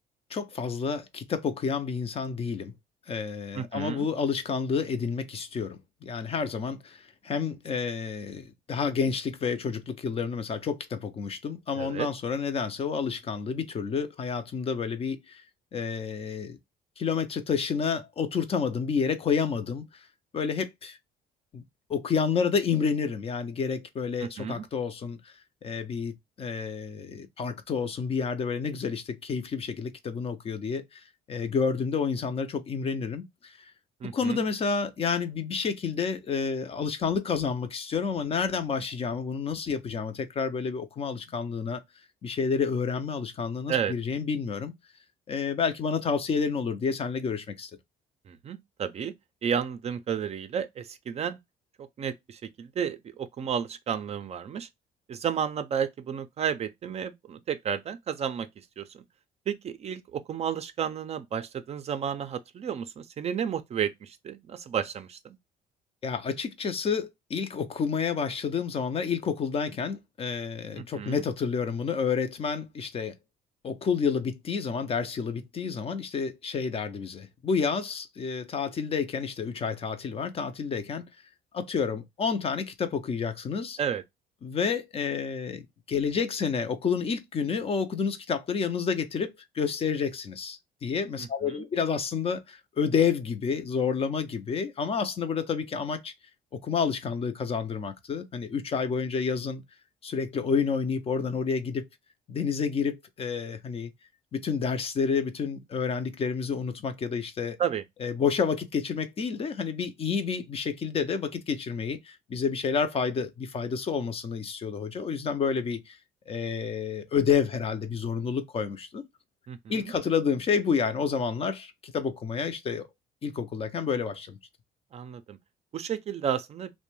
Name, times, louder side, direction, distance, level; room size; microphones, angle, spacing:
voice 1, 0.3-2.7 3.1-15.4 15.7-16.6 17.0-20.1 20.3-21.0 21.5-21.6 21.9-25.3 25.6-26.1 26.4-33.6 34.1-41.8 42.2-44.7 45.3-47.7 66.0-73.2 73.6-81.0 81.5-83.8 84.4-85.6 85.9-96.1 96.6-99.6 100.0-101.9 102.3-103.9 104.3-107.6 108.0-116.0 116.3-119.0 119.7-122.9 123.2-124.4, left 6 dB, 35° left, 0.4 m, -29 dB
voice 2, 3.5-4.1 11.7-12.1 24.2-24.6 34.0-34.4 43.7-43.9 48.3-49.1 49.4-51.4 52.0-54.7 55.1-58.5 58.8-59.0 59.5-65.4 70.8-71.2 83.8-84.0 91.2-91.6 107.6-107.8 119.5-119.8 124.9-125.4 125.7-126.7, right 8 dB, 40° right, 0.4 m, -32 dB
2.6 x 2.1 x 2.9 m
cardioid pair, 110°, 17 cm